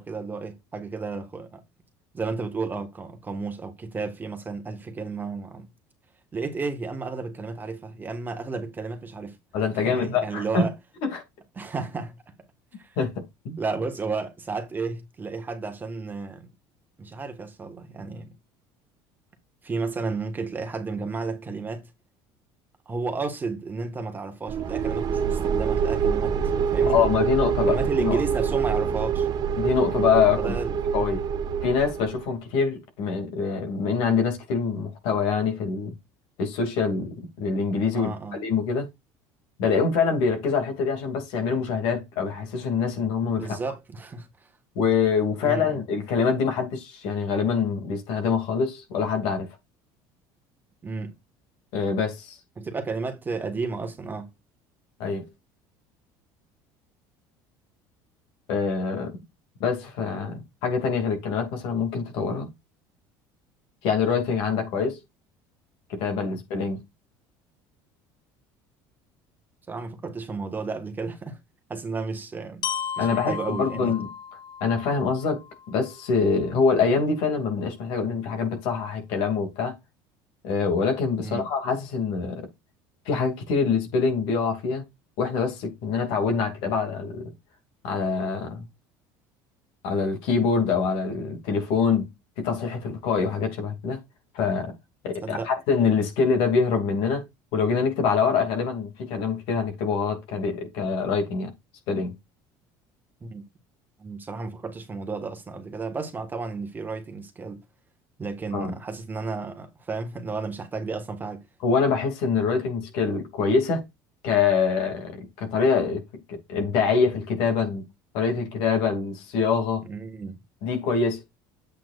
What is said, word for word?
كده اللي هو ايه حاجة كده خ- زي ما انت بتقول اه ق- قاموس او كتاب فيه مثلا ألف كلمة ما- لقيت ايه يا اما اغلب الكلمات عارفها يا اما اغلب الكلمات مش عارفها. ولا انت جامد فاهمني بقى. يعني اللي هو لا بص هو ساعات ايه تلاقي حد عشان آه، مش عارف يا اسطى والله يعني. في مثلا ممكن تلاقي حد مجمع لك كلمات هو قاصد ان انت ما تعرفهاش، وتلاقي كلمات مش مستخدمه، تلاقي كلمات اه، فاهمني، ما دي نقطة كلمات بقى، دي الانجليز نقطة نفسهم ما يعرفوهاش. دي نقطة بقى فده قوية. في ناس بشوفهم كتير، م- بما إن عندي ناس كتير محتوى يعني في ال- في السوشيال بالإنجليزي اه اه والتعليم وكده، بلاقيهم فعلا بيركزوا على الحتة دي عشان بس يعملوا مشاهدات أو يحسسوا الناس إن هم مفهمين. بالظبط. و- وفعلا امم الكلمات دي محدش يعني غالبا بيستخدمها خالص ولا حد عارفها. امم آه، بس. بتبقى كلمات قديمه اصلا اه. أيوة. آه، بس فحاجة تانية غير الكلمات مثلا ممكن تطورها، يعني الرايتنج عندك كويس، كتابة السبيلنج. بصراحه ما فكرتش في الموضوع ده قبل كده. حاسس انها مش مش انا بحس محتاجه قوي برضه فاهمني. إن- انا فاهم قصدك، بس هو الايام دي فعلا ما بنبقاش محتاج ان في حاجات بتصحح الكلام وبتاع. آه، ولكن امم بصراحه حاسس ان في حاجات كتير السبيلنج بيقع فيها، واحنا بس اننا اتعودنا على الكتابه على ال... على على الكيبورد او على التليفون في تصحيح تلقائي وحاجات شبه كده. ف تصدق. حاسس ان السكيل ده بيهرب مننا، ولو جينا نكتب على ورقه غالبا في كلام كتير هنكتبه غلط كرايتنج يعني سبيلنج. مم. بصراحه ما فكرتش في الموضوع ده اصلا قبل كده، بسمع طبعا ان في رايتنج سكيل، لكن حاسس ان انا فاهم لو انا مش هحتاج دي اصلا في حاجه. هو انا بحس ان الرايتنج سكيل كويسه ك كطريقه ك- ابداعيه في الكتابه، طريقه الكتابه الصياغه امم دي كويسه.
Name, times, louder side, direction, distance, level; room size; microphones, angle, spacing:
voice 1, 0.0-1.6 2.1-5.7 6.3-9.4 9.7-10.7 11.5-12.2 12.8-13.0 13.6-16.5 17.0-18.3 19.6-21.9 22.8-27.0 27.7-29.3 30.4-30.7 37.9-38.4 43.3-44.5 45.4-45.8 50.8-51.2 52.6-54.3 69.7-71.4 71.7-72.6 73.0-74.0 81.2-81.5 95.2-95.5 103.2-103.4 104.0-107.6 108.2-111.5 119.8-120.4, right 4 dB, 20° right, 1.5 m, -32 dB
voice 2, 9.5-10.7 11.0-11.2 13.0-13.1 13.4-13.6 26.8-28.2 29.6-30.5 30.9-31.3 31.6-35.9 36.4-38.9 39.6-43.6 44.8-49.5 51.7-52.4 55.0-55.3 58.5-59.1 59.6-62.5 63.8-65.0 65.9-66.8 73.0-74.1 74.6-79.8 80.4-82.5 83.1-84.9 85.2-87.3 87.8-88.7 89.8-92.1 92.4-94.0 94.3-94.7 95.0-97.3 97.5-101.5 101.9-102.1 108.5-108.7 111.6-113.8 114.2-117.8 118.1-119.8 120.6-121.2, left 5 dB, 75° left, 2.5 m, -25 dB
sound 1, 24.5-32.2, right 7 dB, 45° right, 0.7 m, -25 dB
Glockenspiel, 72.6-76.6, left 8 dB, 50° left, 1.0 m, -35 dB
8.6 x 8.1 x 2.5 m
cardioid pair, 120°, 9 cm